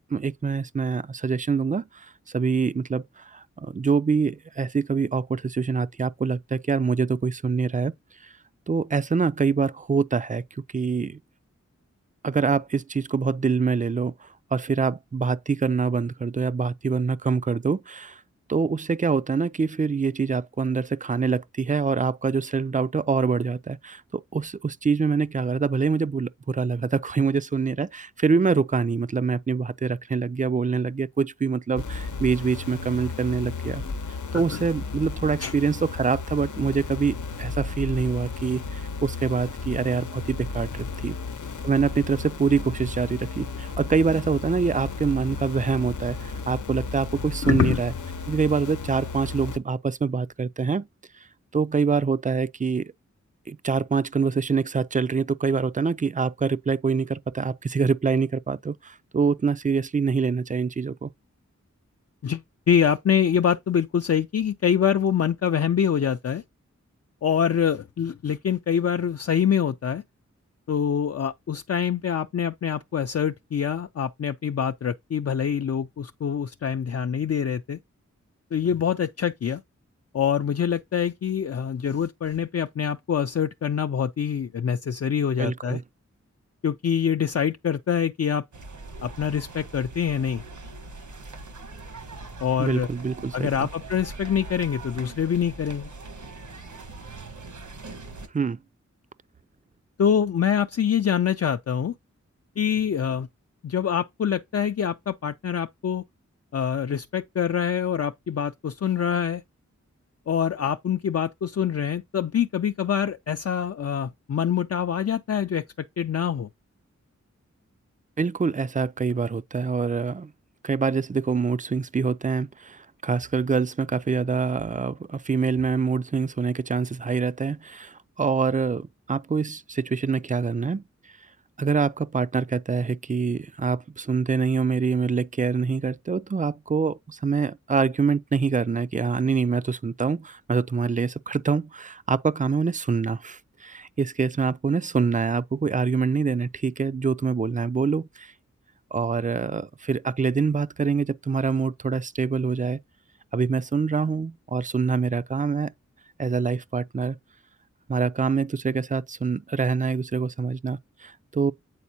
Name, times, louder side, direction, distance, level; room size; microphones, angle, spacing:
voice 1, 0.1-7.9 8.2-8.3 8.7-10.4 10.7-11.2 12.2-18.2 18.5-33.8 34.3-41.2 41.6-47.9 48.3-50.9 51.5-52.9 53.5-61.1 85.4-85.8 92.6-93.7 98.3-98.6 118.2-120.3 120.6-130.8 131.6-148.3 148.9-152.8 153.3-155.7 156.2-157.2 157.9-161.5, right 5 dB, 25° right, 0.4 m, -25 dB
sound 1, 31.8-49.6, left 4 dB, 90° left, 0.8 m, -34 dB
voice 2, 47.4-47.8 62.2-62.4 62.7-66.4 67.2-70.0 70.7-77.8 78.5-79.6 80.1-85.8 86.6-88.4 89.0-90.4 92.4-92.9 93.3-95.9 100.0-101.9 102.6-103.3 103.6-106.0 106.5-109.4 110.3-116.5, left 8 dB, 55° left, 0.5 m, -25 dB
sound 2, 88.5-98.3, right 3 dB, 75° right, 1.4 m, -41 dB
8.3 x 4.3 x 2.7 m
wide cardioid pair, 50°, 30 cm